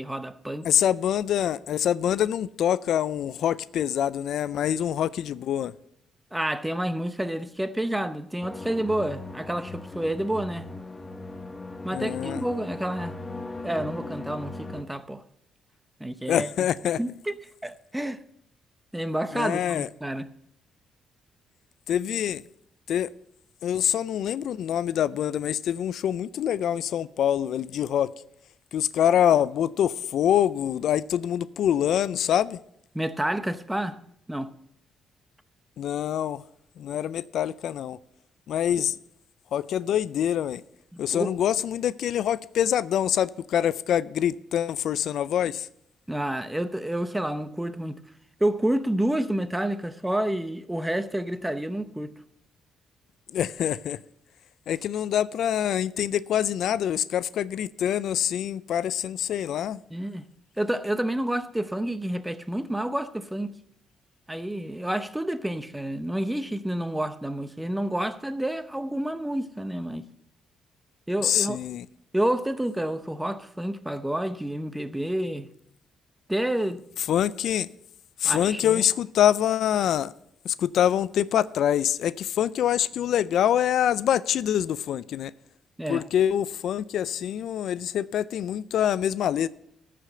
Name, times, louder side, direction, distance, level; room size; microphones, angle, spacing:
voice 1, 0.0-0.7 6.3-10.7 11.8-13.2 13.6-15.2 16.0-16.5 17.0-18.2 18.9-20.3 32.9-34.0 34.3-34.5 41.1-41.3 46.1-48.0 48.4-52.1 59.9-60.3 60.6-63.5 64.3-70.1 71.1-71.6 72.1-75.5 76.3-76.8 78.2-78.8 85.8-86.0, right 1 dB, 5° right, 0.7 m, -29 dB
voice 2, 0.6-5.7 11.9-12.4 16.3-17.0 19.3-19.9 21.9-22.4 22.9-23.1 23.6-28.1 28.7-32.6 35.8-36.4 36.8-38.0 38.5-39.0 39.5-40.6 41.0-45.7 53.3-54.0 54.7-59.8 71.2-71.8 77.1-77.7 78.2-80.1 80.4-85.3 85.9-89.5, left 10 dB, 70° left, 0.4 m, -25 dB
sound 1, 8.4-14.8, left 2 dB, 20° left, 1.2 m, -38 dB
14.0 x 5.0 x 7.8 m
cardioid pair, 90°, 0 cm